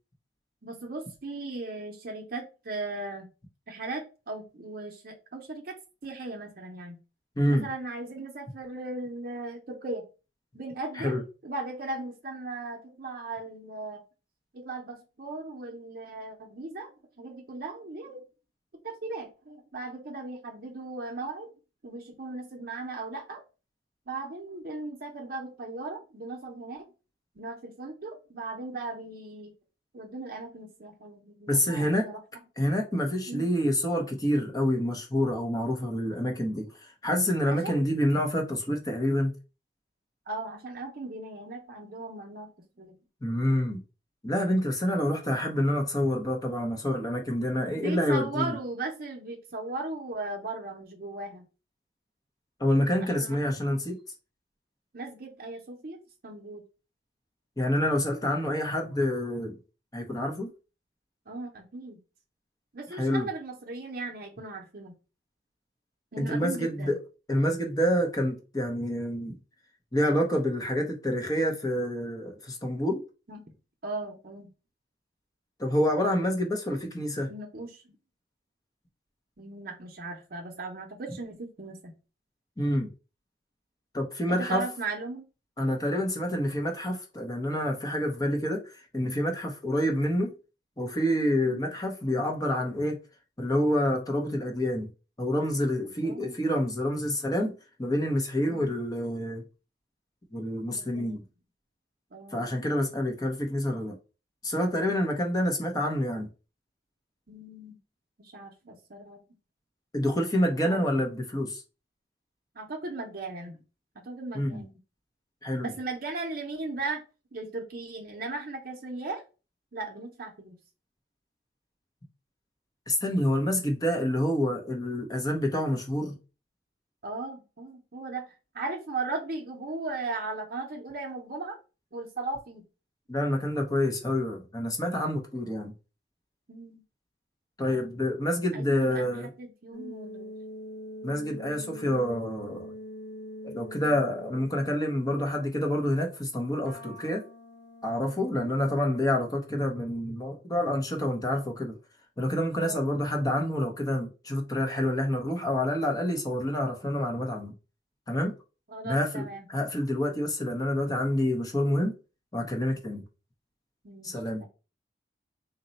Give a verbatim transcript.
بس بص، في شركات آه، رحلات او وش او شركات سياحيه مثلا يعني. مثلا امم. عايزين نسافر ال- تركيا، بنقدم حلو. وبعد كده بنستنى تطلع ال- يطلع الباسبور والفيزا والحاجات دي كلها اللي هي الترتيبات. بعد كده بيحددوا موعد وبيشوفوا مناسب معانا او لا. بعدين بنسافر بقى بالطيارة، بنوصل هناك، بنقعد في الفندق، بعدين بقى بيودونا الأماكن السياحية اللي بس احنا عايزين هناك نروحها. هناك مفيش ليه صور كتير قوي مشهورة أو معروفة للأماكن دي. حاسس إن الأماكن عشان دي بيمنعوا فيها التصوير تقريبا. اه عشان أماكن دينية هناك عندهم ممنوع التصوير. امم. لا يا بنتي، بس أنا لو رحت أحب إن أنا أتصور بقى طبعا، أصور الأماكن دي. أنا إيه إيه اللي هيوديني؟ بيتصوروا، بس بيتصوروا بره مش جواها. هو المكان كان اسمه إيه عشان أنا نسيت؟ مسجد آيا صوفيا في اسطنبول. يعني أنا لو سألت عنه أي حد آه، هيكون عارفه؟ اه أكيد، بس مش حلو. أغلب المصريين يعني هيكونوا عارفينه أنت لأنه قديم جدا. المسجد المسجد ده كان يعني آه، ليه علاقة بالحاجات التاريخية في في اسطنبول؟ اه اه. طب هو عبارة عن مسجد بس ولا في كنيسة؟ منقوش. لا مش عارفة، بس ما اعتقدش ان في كنيسة. امم. طب في انت تعرف متحف؟ معلومة؟ انا تقريبا سمعت ان في متحف، لان انا في حاجة في بالي كده، ان في متحف قريب منه، او في متحف بيعبر عن ايه، اللي هو ترابط الاديان، او رمز ل- في في رمز رمز السلام ما بين المسيحيين وال- والمسلمين. اه. فعشان كده بسألك هل في كنيسة ولا لا. بس هو تقريبا المكان ده انا سمعت عنه يعني. مم، مش عارفة الصراحة. الدخول فيه مجانا ولا بفلوس؟ اعتقد مجانا. اعتقد امم. مجانا. حلو. بس مجانا لمين بقى؟ للتركيين، انما احنا كسياح لا بندفع فلوس. استني، هو المسجد ده اللي هو الأذان بتاعه مشهور؟ اه اه هو ده. عارف مرات بيجيبوه على قناة الأولى يوم الجمعة والصلاة فيه. ده المكان ده كويس أوي، أنا سمعت عنه كتير يعني. مم. طيب مسجد عايزين نبقى نحدد يوم ونروح. مسجد آيا صوفيا، لو كده أنا ممكن أكلم برضو حد كده برضو هناك في اسطنبول أو في تركيا أعرفه، لأن أنا طبعا ليا علاقات كده من موضوع الأنشطة وأنت عارفه وكده. ولو كده ممكن أسأل اه برضو حد عنه، لو كده نشوف الطريقة الحلوة اللي إحنا نروح، أو على الأقل على الأقل يصور لنا يعرف لنا معلومات عنه. تمام؟ أنا خلاص هقفل تمام. هقفل دلوقتي بس، لأن أنا دلوقتي عندي مشوار مهم، وهكلمك تاني. ماشي. سلام.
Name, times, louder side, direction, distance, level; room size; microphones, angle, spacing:
voice 1, 0.6-3.3 3.7-5.7 6.0-7.0 7.5-10.0 10.5-14.0 14.5-18.2 18.8-21.5 21.8-23.4 24.1-26.9 27.4-29.5 29.9-32.2 33.3-33.5 37.4-37.9 40.3-42.5 42.8-42.9 47.8-51.4 53.1-53.8 54.9-56.0 56.2-56.6 61.3-62.0 62.7-64.9 66.1-67.0 73.3-73.4 73.8-74.5 77.3-77.8 79.4-81.9 84.3-85.2 91.4-91.6 95.8-96.4 98.4-98.7 100.7-101.2 102.1-102.5 107.3-107.8 108.2-109.2 110.5-110.9 112.6-113.6 114.0-114.8 115.6-117.0 117.3-119.2 119.7-120.6 127.0-131.6 131.9-132.6 136.5-136.8 137.6-137.9 138.5-140.3 148.3-148.5 152.6-152.8 158.7-159.5 163.8-164.1 164.4-164.5, right 3 dB, 50° right, 0.7 m, -37 dB
voice 2, 7.4-7.7 10.9-11.2 31.5-32.1 32.6-39.3 43.2-43.8 44.2-48.6 52.6-54.0 57.6-59.6 59.9-60.5 62.9-63.3 66.2-67.0 67.3-69.4 69.9-73.0 75.6-77.3 82.6-82.9 83.9-84.6 85.6-90.3 90.8-93.0 93.4-94.9 95.2-97.5 97.8-99.4 100.3-101.2 102.3-104.0 104.4-106.3 109.9-111.6 114.3-114.6 115.4-115.7 122.9-126.2 133.1-135.7 137.6-139.3 141.0-142.7 143.4-147.2 147.8-151.7 152.2-157.5 158.1-158.3 158.8-162.0 162.3-163.0 164.0-164.4, left 1 dB, 20° left, 0.7 m, -27 dB
sound 1, 139.7-145.0 146.7-148.8, left 1 dB, 75° left, 0.7 m, -43 dB
3.9 x 2.2 x 4.0 m
head